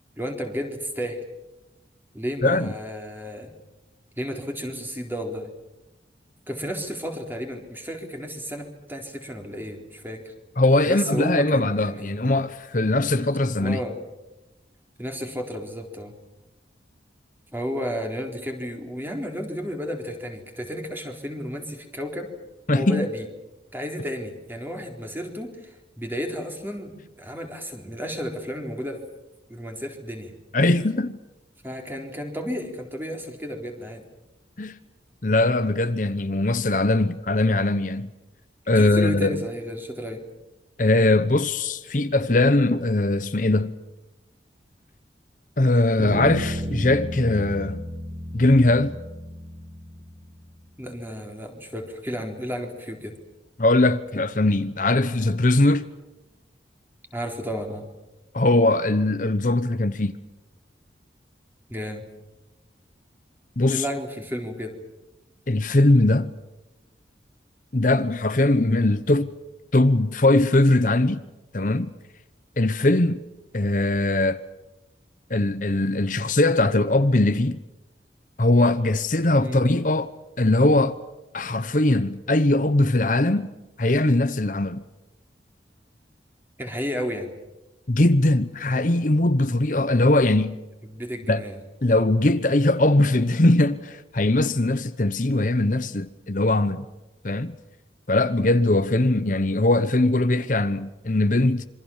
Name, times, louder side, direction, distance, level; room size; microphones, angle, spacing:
voice 1, 0.2-1.2 2.1-3.5 4.2-5.5 6.5-10.3 10.9-12.2 13.5-14.0 15.0-16.1 17.5-22.3 22.8-23.3 23.7-29.0 29.5-30.3 31.6-34.0 38.6-40.2 50.8-53.2 57.1-57.8 61.7-62.0 63.7-64.7 79.4-79.6 86.6-87.3 90.8-91.6, equal, 10° right, 4.1 m, -32 dB
voice 2, 2.4-2.7 10.6-13.8 22.7-23.1 30.5-31.2 34.6-34.8 35.2-38.1 38.7-39.4 40.8-43.7 45.6-47.8 48.3-49.0 53.6-55.9 58.3-60.2 63.6-63.8 65.5-66.3 67.7-69.3 69.7-71.2 71.5-71.9 72.6-73.2 73.5-74.4 75.3-77.6 78.4-80.1 80.4-81.0 81.3-83.5 83.8-84.8 87.9-90.6 91.3-91.4 91.8-96.8 97.2-97.5 98.1-101.6, left 2 dB, 45° left, 0.9 m, -20 dB
sound 1, 46.0-50.4, equal, 25° right, 7.2 m, -33 dB
27.0 x 25.0 x 7.4 m
head